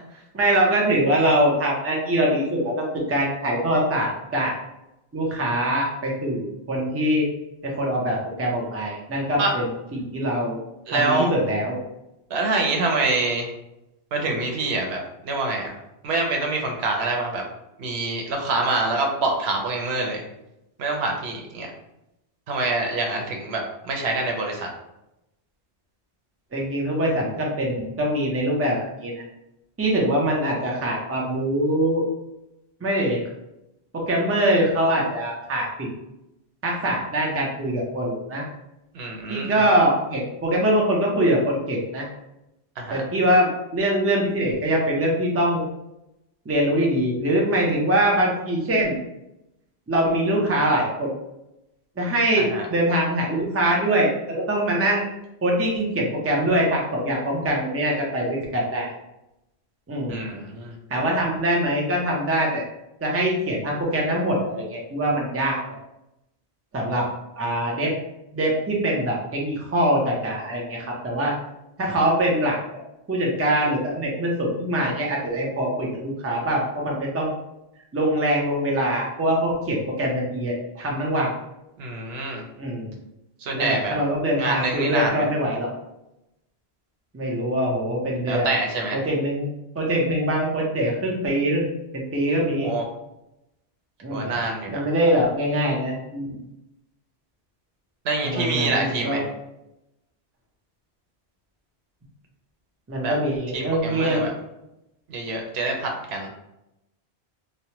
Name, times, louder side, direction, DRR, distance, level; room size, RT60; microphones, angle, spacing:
voice 1, 0.3-4.5 5.1-7.3 7.6-10.6 10.9-11.8 26.5-29.2 29.8-32.0 32.8-33.2 33.9-35.9 36.6-38.4 39.3-42.1 42.9-45.6 46.4-49.0 49.9-51.2 52.0-55.1 55.4-58.9 59.9-60.2 60.9-62.6 63.0-65.8 66.7-67.1 67.4-67.9 68.3-71.4 71.8-72.8 73.1-77.3 77.9-81.3 82.6-82.9 83.5-85.7 87.1-88.5 88.9-89.5 89.7-91.7 91.9-92.7 94.0-94.3 94.7-96.3 98.2-99.3 102.9-104.3, right 1 dB, 20° right, -2 dB, 0.5 m, -23 dB
voice 2, 10.9-11.3 12.3-13.5 14.1-15.8 16.0-17.4 17.8-20.2 20.8-21.7 22.5-24.7 38.9-39.6 42.8-43.0 52.5-52.7 60.1-60.7 81.8-82.4 83.4-83.9 84.4-85.3 88.3-89.0 92.6-92.8 94.1-94.9 98.0-99.2 103.0-103.1 103.5-104.3 105.1-106.3, right 2 dB, 85° right, 1 dB, 0.9 m, -26 dB
3.1 x 2.1 x 2.8 m, 0.89 s
omnidirectional pair, 1.1 m